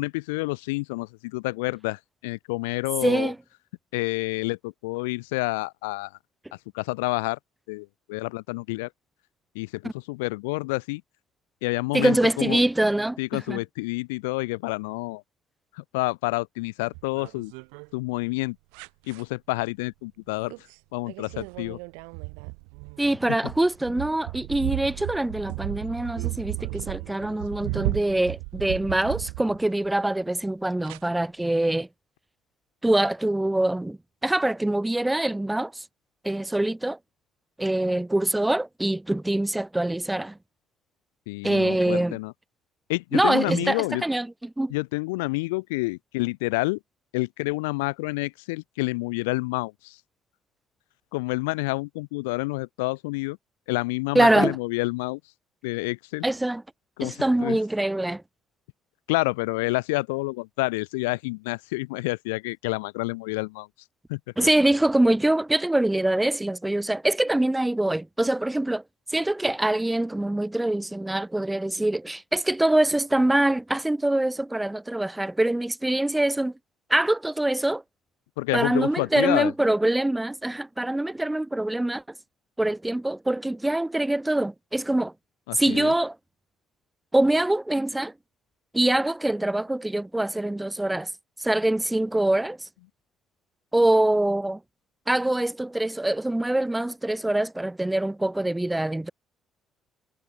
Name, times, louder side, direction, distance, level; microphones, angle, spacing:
voice 1, 0.0-3.3 3.9-6.1 6.7-7.4 7.7-8.9 9.5-11.0 11.6-12.6 13.2-15.2 15.7-17.5 17.9-18.6 19.1-21.8 23.4-23.5 41.3-42.3 42.9-44.0 44.7-46.8 47.1-50.0 51.1-53.4 53.7-55.2 55.6-56.2 57.0-57.6 59.1-63.7 64.1-64.5 78.4-79.5 85.5-85.9, left 25 dB, 75° left, 0.7 m, -29 dB
voice 2, 3.0-3.4 9.8-9.9 11.9-13.6 23.0-31.9 32.8-35.8 36.2-37.0 37.6-40.4 41.4-42.2 43.1-44.3 44.6-44.7 54.1-54.6 56.2-56.6 57.0-58.2 64.4-68.8 69.1-76.5 76.9-77.8 78.5-82.0 82.6-85.1 85.6-86.2 87.1-88.1 88.7-91.1 91.4-92.6 93.7-94.6 95.1-99.1, right 1 dB, 10° right, 2.1 m, -24 dB
sound 1, 16.9-17.9 18.7-19.2 20.5-20.7 21.1-29.9 30.8-31.0, right 40 dB or more, 75° right, 1.4 m, -34 dB
hypercardioid pair, 50°, 0 cm